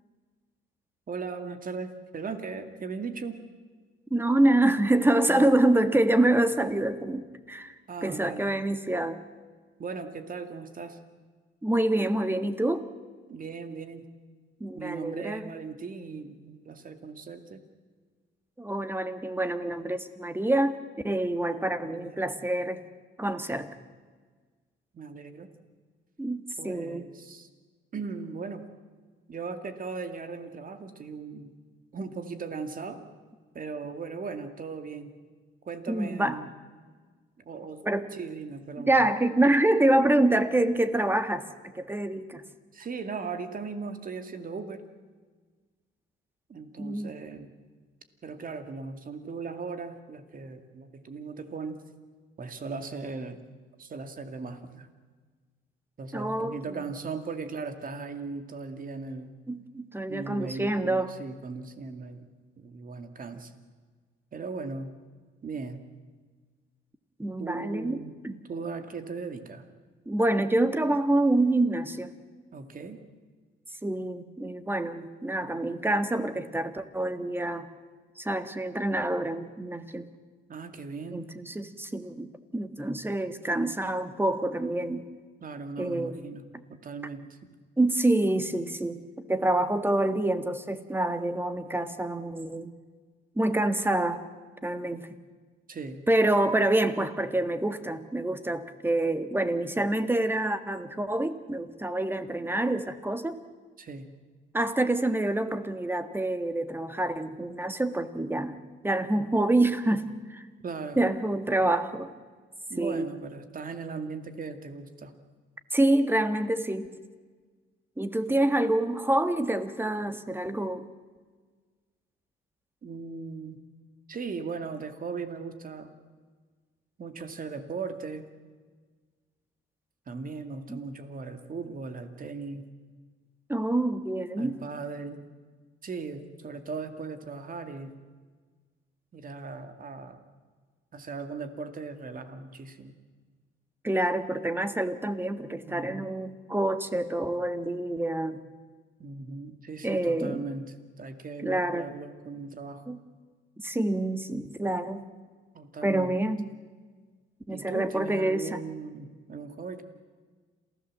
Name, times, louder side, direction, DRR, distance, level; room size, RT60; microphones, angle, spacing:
voice 1, 1.1-3.4 5.3-5.5 7.9-8.5 9.8-11.0 13.3-14.1 14.7-17.6 21.8-22.2 24.9-25.5 26.6-27.5 27.9-28.7 29.3-31.5 31.9-33.0 33.5-35.2 35.6-36.5 37.4-37.8 38.1-39.1 42.7-44.8 46.5-47.5 48.2-51.8 52.4-53.4 53.8-54.9 56.0-59.3 60.1-62.3 62.6-63.5 64.3-64.9 65.4-65.8 67.4-68.1 68.5-69.7 72.5-73.0 80.5-81.3 85.4-87.4 95.7-96.0 103.8-104.1 110.6-111.0 112.7-115.1 122.8-123.6 124.1-125.9 127.0-128.3 130.1-132.7 134.4-135.2 135.8-138.0 139.1-140.2 140.9-142.9 145.7-146.2 149.0-152.9 155.5-156.2 157.5-159.8, right 4 dB, 45° right, 8 dB, 2.3 m, -38 dB
voice 2, 4.1-7.7 8.0-9.2 11.6-12.9 14.6-15.4 18.6-20.8 21.0-22.8 23.2-23.7 26.2-27.0 35.9-36.4 37.8-38.1 38.8-42.4 46.8-47.1 56.1-56.8 59.5-61.1 67.2-68.0 68.2-68.4 70.0-72.1 73.8-77.7 78.2-80.0 81.1-85.0 85.8-86.2 87.8-92.7 93.4-94.2 94.6-95.1 96.1-103.4 104.5-108.6 108.8-110.4 111.0-112.1 112.8-113.1 115.7-116.9 118.0-120.9 130.7-130.8 133.5-134.6 143.8-148.4 149.8-150.4 151.4-151.9 152.9-153.0 153.6-155.0 155.8-156.5 157.5-158.6, right 1 dB, 10° right, 10 dB, 1.6 m, -27 dB
27.5 x 15.5 x 7.6 m, 1.5 s
cardioid pair, 90°, 20 cm